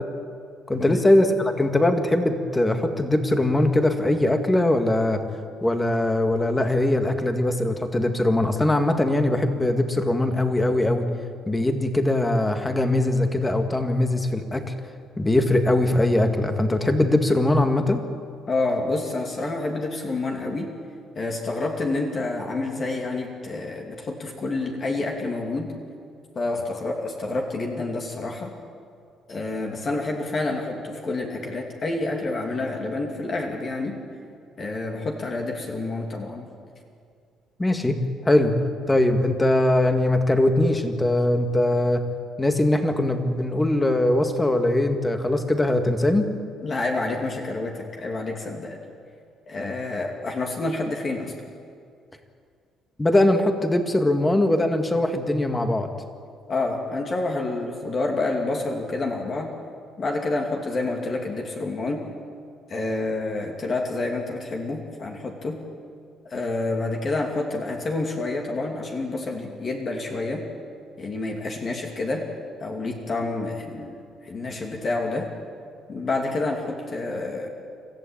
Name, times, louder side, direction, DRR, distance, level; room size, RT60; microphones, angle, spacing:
voice 1, 0.7-5.2 5.6-11.1 11.5-14.7 15.2-18.0 37.6-38.0 38.3-38.5 38.9-42.0 42.4-46.3 53.0-55.9, left 1 dB, 15° left, 6 dB, 2.0 m, -21 dB
voice 2, 18.5-20.7 21.1-25.7 26.3-28.5 29.3-34.0 34.6-36.4 46.6-48.8 49.5-51.3 56.5-59.5 60.0-62.0 62.7-65.6 66.2-70.4 71.0-72.3 72.6-75.3 75.9-77.5, left 2 dB, 35° left, 1 dB, 2.7 m, -28 dB
25.5 x 14.5 x 8.9 m, 2.3 s
cardioid pair, 115°, 0 cm